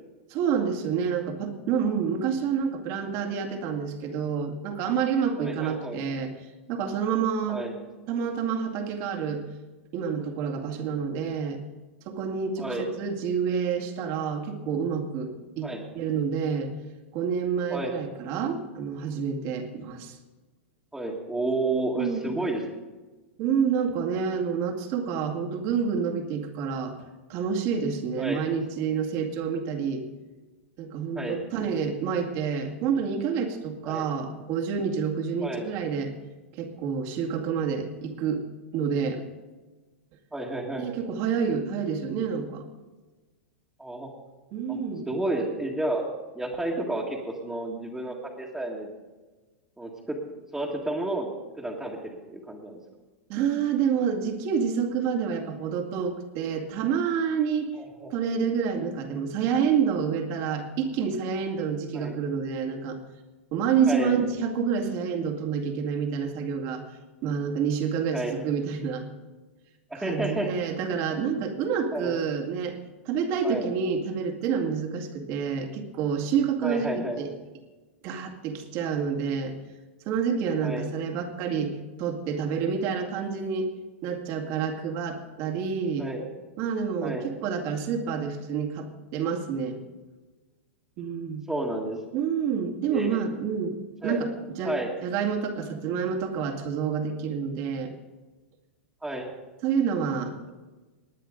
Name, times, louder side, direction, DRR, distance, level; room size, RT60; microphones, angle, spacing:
voice 1, 0.3-6.3 6.7-7.6 8.1-9.4 9.9-11.6 12.1-16.7 17.1-20.2 21.9-22.5 23.4-26.9 27.3-30.0 30.8-36.1 36.5-38.4 38.7-39.2 40.8-42.7 44.5-45.1 53.3-57.7 58.1-63.0 63.5-66.8 67.2-69.1 69.9-72.8 73.0-77.3 78.0-79.6 80.1-83.7 84.0-86.1 86.6-89.8 91.0-91.4 92.1-97.9 99.6-100.6, right 6 dB, 50° right, 3 dB, 2.1 m, -28 dB
voice 2, 5.4-6.0 7.5-7.7 12.6-12.8 15.6-15.8 17.7-18.0 20.9-22.6 28.2-28.4 31.2-31.4 33.9-34.1 35.4-35.6 40.3-40.9 43.8-44.1 44.7-44.8 45.1-46.1 46.3-48.9 49.8-50.2 50.5-51.3 51.6-52.8 57.8-58.1 61.9-62.2 63.9-64.1 68.1-68.3 69.9-70.5 71.9-72.2 73.4-73.7 76.6-77.3 80.6-80.9 86.0-86.3 87.0-87.3 91.5-92.0 92.9-93.2 94.0-94.2 94.6-94.9 99.0-99.3, right 1 dB, 5° right, -5 dB, 1.9 m, -31 dB
20.0 x 9.3 x 3.9 m, 1.2 s
hypercardioid pair, 120°, 7 cm